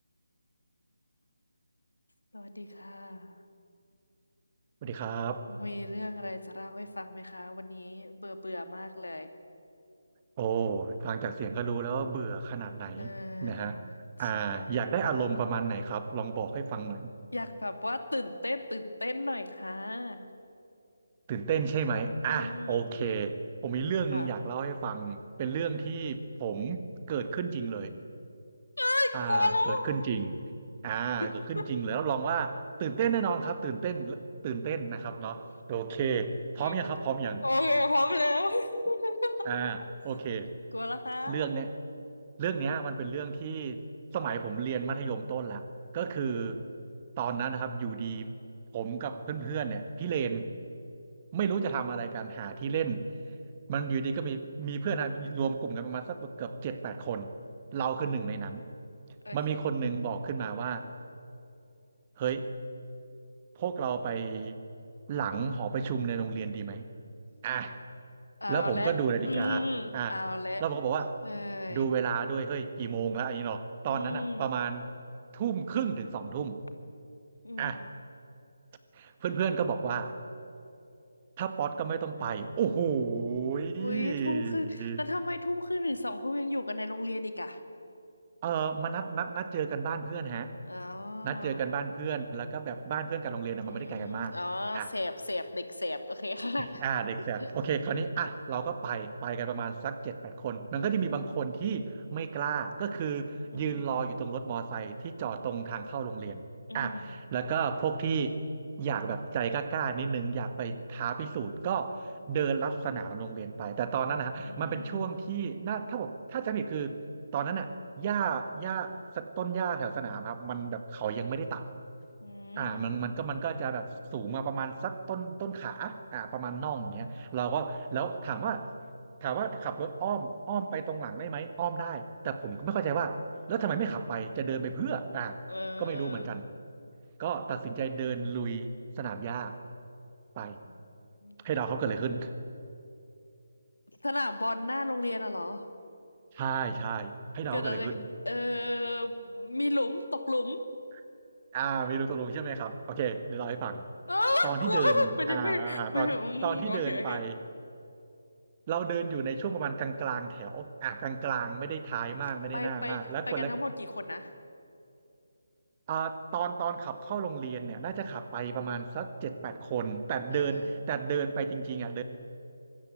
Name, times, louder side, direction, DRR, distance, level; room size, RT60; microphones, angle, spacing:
voice 1, 2.3-3.3 5.5-9.3 12.9-13.9 14.3-15.3 17.3-20.3 22.3-22.8 24.0-24.3 28.8-29.9 31.2-31.3 31.6-31.7 36.6-36.8 37.4-39.5 40.7-41.4 46.2-46.4 59.2-59.6 68.4-68.9 69.2-70.6 71.2-71.9 73.9-74.5 77.4-77.8 83.8-87.6 90.7-91.7 93.6-96.8 97.4-97.5 103.5-104.0 106.7-107.1 114.5-115.1 122.2-123.1 135.5-136.3 140.7-140.8 141.2-141.4 144.0-145.6 147.5-147.9 148.2-150.6 154.1-157.2 162.5-163.0 163.3-164.3 170.3-170.7, left 1 dB, 70° left, 8 dB, 2.5 m, -33 dB
voice 2, 4.8-5.5 10.4-13.1 13.4-13.8 14.2-17.1 21.3-23.4 23.6-27.9 29.1-30.4 30.8-37.4 39.5-40.5 41.3-41.7 42.4-43.8 44.1-45.6 45.9-46.6 47.2-48.3 48.7-50.5 51.3-53.0 53.7-57.3 57.7-58.7 59.3-60.9 62.2-62.5 63.5-64.6 65.1-66.9 67.4-67.8 68.5-70.2 70.6-71.2 71.7-74.9 75.3-76.6 77.6-77.8 78.9-80.2 81.4-85.0 88.4-90.5 91.2-94.4 94.7-94.9 96.6-106.4 106.7-108.4 108.8-117.0 117.3-121.7 122.6-128.7 129.2-133.2 133.5-135.4 135.8-136.4 137.2-139.6 140.3-140.6 141.4-142.3 146.3-148.0 150.9-151.0 151.5-153.8 154.4-156.2 156.4-157.3 158.7-163.6 165.9-172.0, right 6 dB, 25° right, 10 dB, 1.7 m, -32 dB
24.5 x 21.0 x 9.1 m, 2.6 s
figure-of-eight pair, 150°, 0 cm